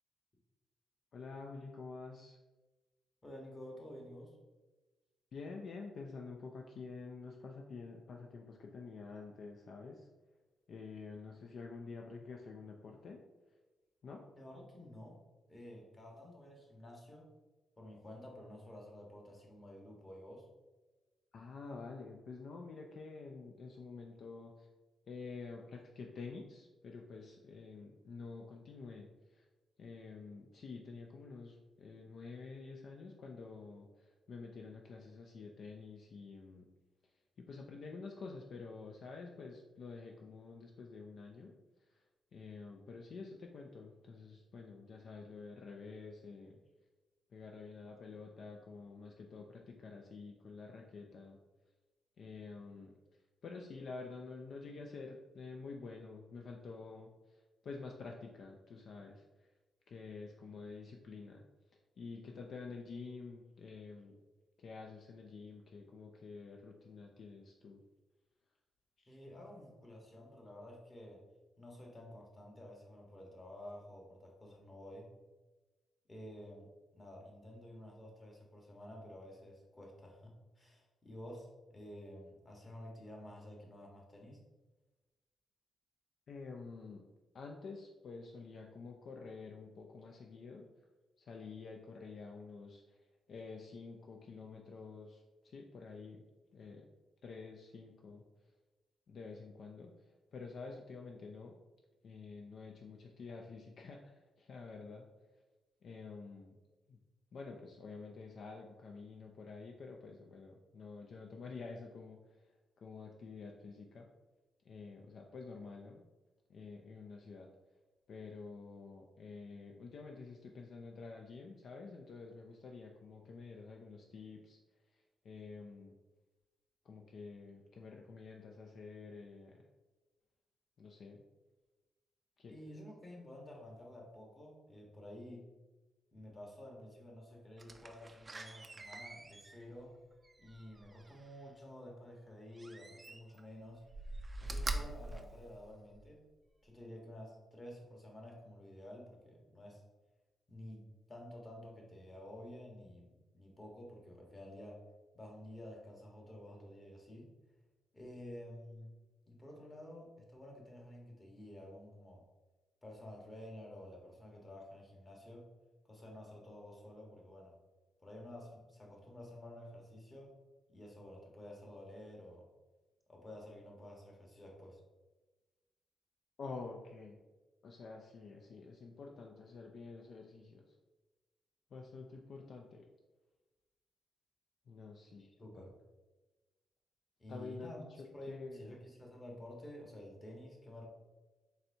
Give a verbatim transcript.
Hola Juli, ¿cómo vas? Hola Nico, ¿todo bien y vos? Bien, bien, pensando un poco aquí en los pasapie- pasatiempos que tenía antes, ¿sabes? Eh, no sé si algún día practicaste algún deporte, ¿no? La verdad que no. Eh, cada tanto voy al gimnasio por mi cuenta, pero no suelo hacer deporte así como de grupo. ¿Y vos? Ah, vale, pues no, mira que en, en su momento eh, practiqué tenis, pero pues em, no continué. Em, sí, tenía como unos eh, nueve, diez años cuando me metieron a clases así de tenis y, mm, y pues aprendí algunas cosas, pero, ¿sabes? Pues lo dejé como después de un año. Eh, pero sí, eso te cuento. Entonces, bueno, ya sabes lo de revés, eh, pegarle bien a la pelota, como más que todo practicar así con la raqueta. Eh, um, pero sí, la verdad no, no llegué a ser eh, muy bueno. Me faltó pues más práctica, tú sabes, que es como de disciplina. ¿Y qué tal te va en el gym? Em, ¿qué haces en el gym? ¿Qué como qué rutina tienes tú? Eh, hago musculación, pero la verdad es que no soy tan constante. A veces, bueno, por el trabajo o por otras cosas no voy. Eh, nada, intento ir unas dos, tres veces por semana, pero a veces cuesta. ¿Y vos? Eh, ¿haces una actividad más allá de que no hagas más tenis? Em, Antes pues solía como correr un poco más seguido, salía y corría unos eh, cinco kilómetros, sí, por ahí, eh, tres, cinco de vez en cuando, pero sabes, últimamente no, eh, no he hecho mucha actividad física, la verdad. Em, bueno, pues obviamente salgo, camino por ahí, pero pues bueno, no, yo no tomaría eso como, como actividad física. Eh, o sea, pues normal, ¿no? Eh, en una ciudad. Pero eh, últimamente sí estoy pensando entrar al gym, ¿sabes? Entonces me gustaría como que me dieras algunos tips, em, como que, que me recomiendas hacer, eh, no sé, que... Y yo creo que es importante arrancar de a poco. Eh, por ahí me pasó al principio de no sé, querer ir cuatro o cinco días a la semana de cero y me costó mucho, después dejé de ir, empecé a ir mucho menos. Entonces está bueno arrancar gradualmente. Yo te diría que unas tres veces por semana es como lo ideal porque no es ni tanto tanto que te agobie ni, ni poco porque al final del día vas un día, descansas otro, vas otro día y así. Em, y por otro lado, está bueno que tengas alguien que te guíe, algún como personal trainer o la persona que trabaja en el gimnasio, cosa de no hacer todo vos solo, porque bueno, por ahí uno hace- se acostumbra a hacer mal un ejercicio y eso, bueno, te puede hacer doler o, o puede hacer que no puedas hacer ejercicio después. Ok, o sea, sí, sí, es importante hacer bien los ejercicios. Bastante importante. No, sí. Súper. También Y me han nada, dicho sí, por ahí, que, si yo quisiera hacer deporte, o sea, el tenis, ¿qué me recomiendas?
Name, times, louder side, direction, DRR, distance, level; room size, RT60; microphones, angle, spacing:
voice 1, 1.1-2.4 5.3-10.1 10.7-13.2 14.0-14.2 21.3-24.7 25.1-29.1 29.3-29.4 29.8-36.7 37.4-41.5 42.3-46.5 47.3-51.4 52.2-52.9 53.4-57.1 57.6-59.2 59.9-61.4 62.0-64.2 64.6-67.8 69.0-69.1 86.3-87.0 87.3-90.7 91.2-92.8 93.3-96.2 96.5-96.9 97.2-98.2 99.1-99.9 100.3-101.6 102.0-105.1 105.8-106.6 106.9-107.0 107.3-112.2 112.8-114.1 114.7-116.0 116.5-117.5 118.1-124.6 125.2-126.0 126.9-129.5 130.8-131.2 132.4-132.8 176.4-177.2 177.6-180.6 181.7-182.8 184.7-185.3 185.6-185.7 187.3-187.7 188.3-188.7, left 4 dB, 65° left, 1 dB, 0.4 m, -49 dB
voice 2, 3.2-4.4 14.4-15.2 15.5-17.3 17.8-20.5 69.1-71.2 71.6-75.1 76.1-84.4 132.4-135.5 136.1-140.0 140.4-143.8 144.4-146.3 146.6-149.8 150.5-154.8 155.1-157.3 157.9-158.9 159.3-162.2 162.8-165.5 165.9-167.6 168.0-170.3 170.7-172.5 173.1-174.8 185.2-185.7 187.2-187.8 188.1-190.8, left 1 dB, 30° left, -1 dB, 1.2 m, -51 dB
Slam, 137.6-141.4 142.5-143.5 143.8-146.1 146.6-146.7, right 2 dB, 30° right, 0.3 m, -44 dB
4.1 x 3.4 x 2.7 m, 1.2 s
cardioid pair, 65°, 0 cm